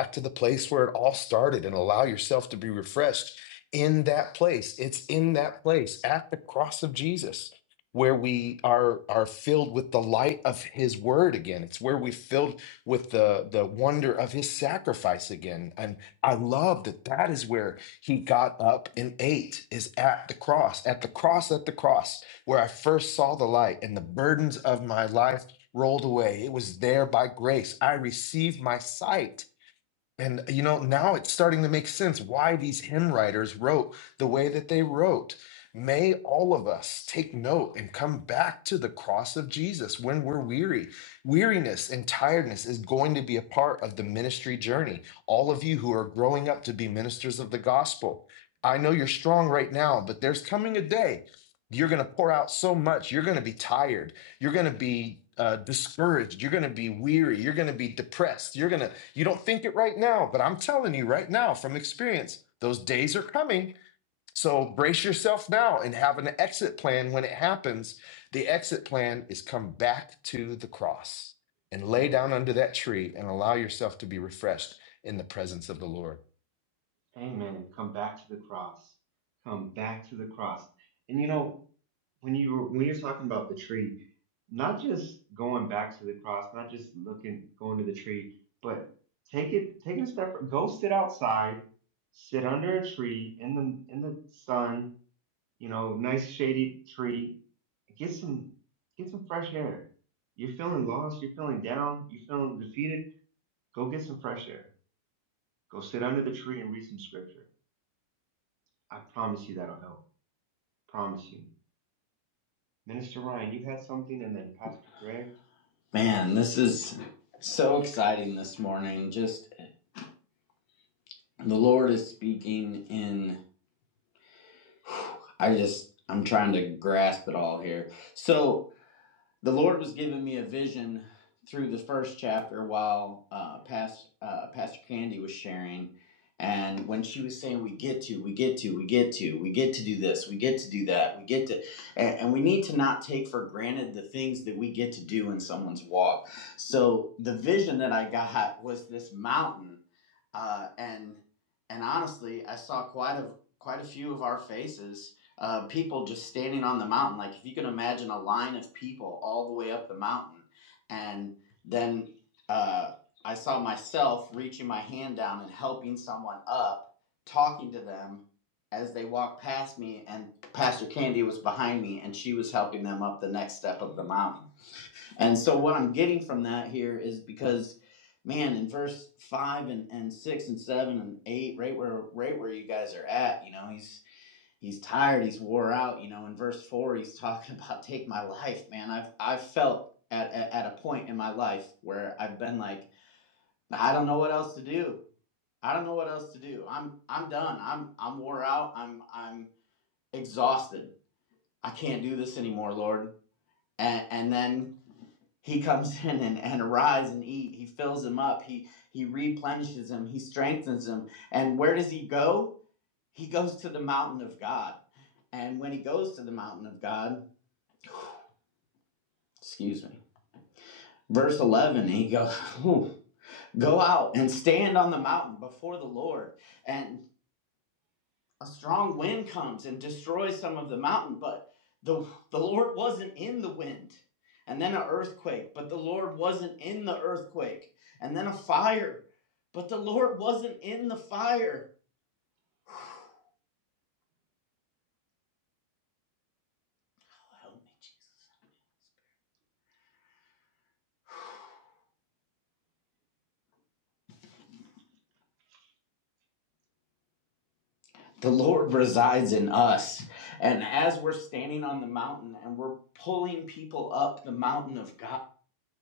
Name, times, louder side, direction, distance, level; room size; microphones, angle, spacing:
voice 1, 0.0-6.2 6.5-7.5 7.9-25.4 25.7-29.3 30.2-51.2 51.7-63.7 64.4-71.3 71.7-76.2, left 15 dB, 90° left, 3.2 m, -27 dB
voice 2, 71.8-72.2 77.2-78.7 79.5-80.6 81.1-81.6 82.2-84.0 84.5-88.3 88.6-88.8 89.3-91.6 92.2-94.9 95.6-97.3 98.0-98.5 99.0-99.8 100.4-103.0 103.7-104.7 105.7-107.4 108.9-110.0 110.9-111.5 112.9-114.7 115.0-115.2, right 6 dB, 85° right, 4.3 m, -33 dB
voice 3, 115.9-117.1 117.4-119.7 120.0-120.1 121.4-123.4 124.3-124.6 124.8-125.8 126.1-128.6 129.4-131.0 131.5-135.9 136.4-149.8 150.3-151.1 151.7-153.3 153.6-155.1 155.4-161.3 161.6-162.0 162.5-162.9 163.2-166.8 167.3-168.2 168.7-170.3 170.5-177.7 178.3-184.4 184.6-189.8 190.1-192.8 193.7-194.9 195.6-199.4 200.1-200.9 201.6-203.1 203.8-204.7 205.4-212.5 213.2-214.7 215.3-217.2 217.8-218.2 219.4-219.8 220.6-222.9 223.2-227.0 228.4-231.4 231.8-233.8 234.5-237.6 238.0-239.0 239.5-241.6 242.7-243.1 247.4-247.5 251.1-251.6 254.5-254.6 257.9-265.2, left 6 dB, 70° left, 3.0 m, -30 dB
10.5 x 6.4 x 3.3 m
omnidirectional pair, 5.7 m